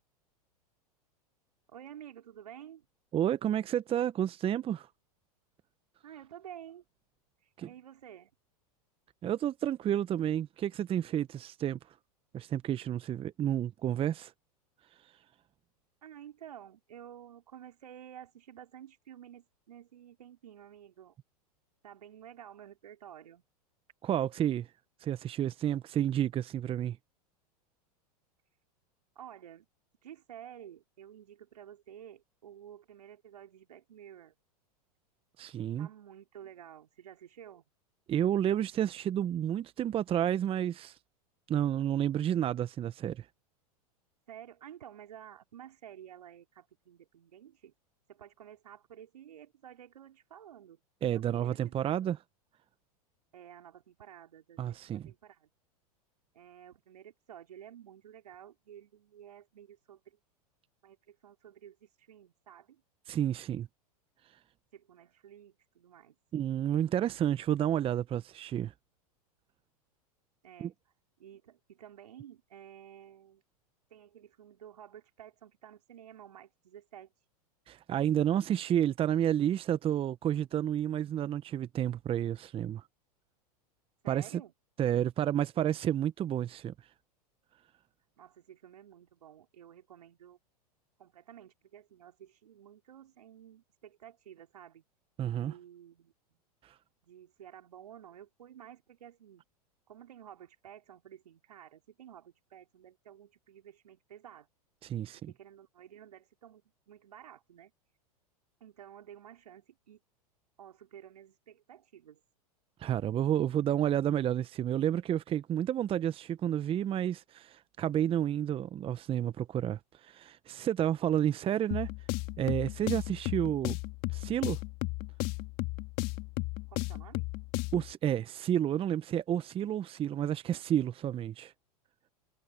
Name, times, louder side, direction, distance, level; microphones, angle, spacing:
voice 1, 1.7-2.9 6.0-6.8 7.6-8.3 16.0-21.2 21.8-23.4 29.2-29.7 30.0-34.3 35.8-37.6 44.3-47.7 48.1-50.8 51.1-51.8 53.3-55.5 56.3-60.2 60.8-62.8 64.7-66.2 70.4-70.8 71.2-73.4 73.9-77.1 84.0-84.5 88.2-90.4 91.0-94.8 95.4-96.4 97.0-99.4 99.9-104.5 105.1-107.7 108.6-110.0 110.6-112.2 126.7-127.2, right 10 dB, 75° right, 4.1 m, -52 dB
voice 2, 3.1-4.9 7.6-7.7 9.2-11.8 12.3-14.3 24.0-24.7 25.0-27.0 35.4-35.9 38.1-40.9 41.5-43.2 51.0-52.2 54.6-55.1 63.1-63.7 66.3-68.7 70.6-70.7 77.7-82.8 84.1-84.3 84.8-86.7 95.2-95.5 104.8-105.3 112.8-121.9 122.4-123.8 124.1-124.6 127.7-131.5, right 10 dB, 30° right, 1.0 m, -30 dB
sound 1, 121.7-127.9, left 25 dB, 50° left, 1.8 m, -35 dB
hypercardioid pair, 95°, 20 cm